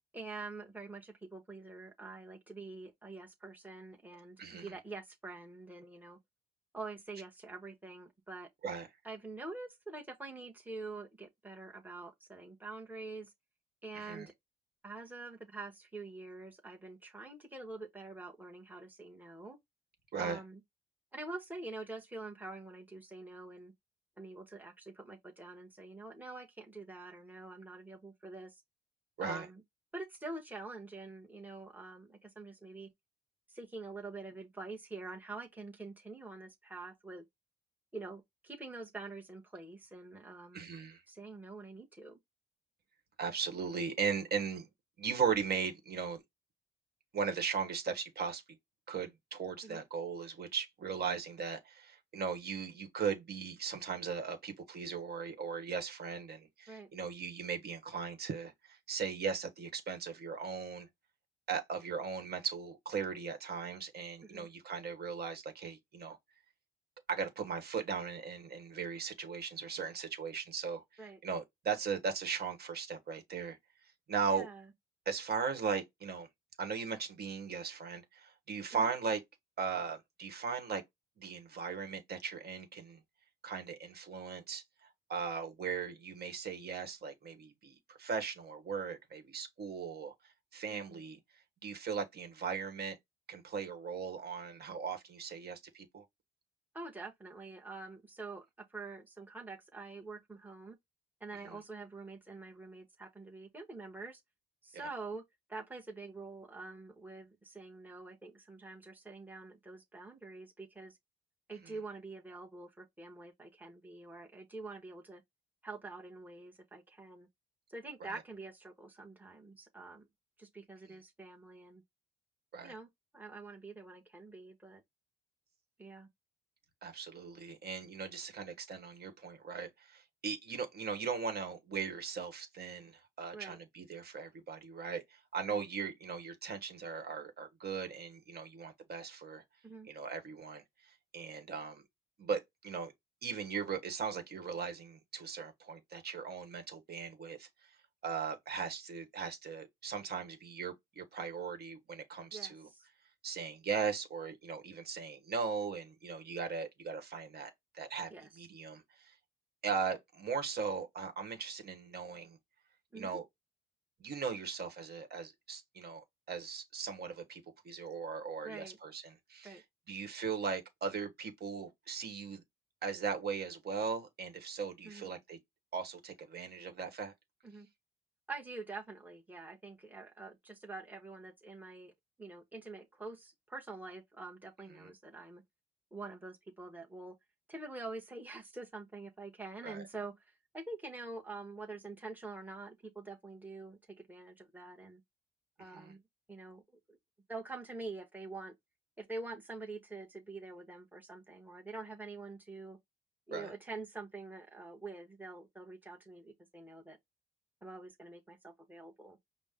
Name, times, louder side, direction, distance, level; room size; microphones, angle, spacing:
voice 1, 0.1-6.2 6.7-8.5 9.0-13.3 13.8-14.3 14.8-19.6 20.2-20.6 21.1-23.7 24.2-28.6 29.2-29.6 29.9-32.9 33.5-37.2 37.9-40.6 41.1-42.2 49.6-49.8 56.7-56.9 64.2-64.5 71.0-71.2 74.2-74.6 78.7-78.9 90.7-91.0 96.7-98.4 98.7-100.8 101.2-104.2 104.6-105.2 105.5-111.0 111.5-115.2 115.6-117.3 117.7-120.1 120.4-121.8 122.6-122.9 123.1-124.8 125.8-126.1 133.3-133.6 135.5-135.6 139.6-139.9 152.3-152.5 158.1-158.3 162.9-163.2 168.4-168.8 169.4-169.6 174.8-175.1 177.4-177.7 178.3-181.9 182.2-185.4 185.9-187.1 187.5-190.1 190.5-193.8 194.1-195.0 195.6-196.0 196.3-196.6 196.9-197.0 197.3-198.5 199.0-202.8 203.3-207.0 207.6-209.2, right 3 dB, 10° right, 1.1 m, -46 dB
voice 2, 4.4-4.7 8.6-8.9 13.9-14.3 20.1-20.4 29.2-29.5 40.5-41.0 43.2-44.7 45.0-46.2 47.1-48.4 48.9-60.9 61.5-66.2 67.1-73.6 74.1-74.5 75.0-76.3 76.6-79.2 79.6-80.8 81.2-83.0 83.4-91.2 91.6-93.0 93.3-96.0 101.4-101.6 104.7-104.9 111.6-111.7 122.5-122.7 126.8-139.4 139.9-141.8 142.2-142.9 143.2-147.5 148.0-152.7 153.2-159.1 159.6-162.4 162.9-163.2 164.0-172.4 172.8-175.4 175.7-177.1 184.7-184.9 189.6-189.8 195.6-195.9 203.3-203.5, right 6 dB, 55° right, 1.3 m, -38 dB
5.1 x 2.1 x 3.6 m
cardioid pair, 90°, 20 cm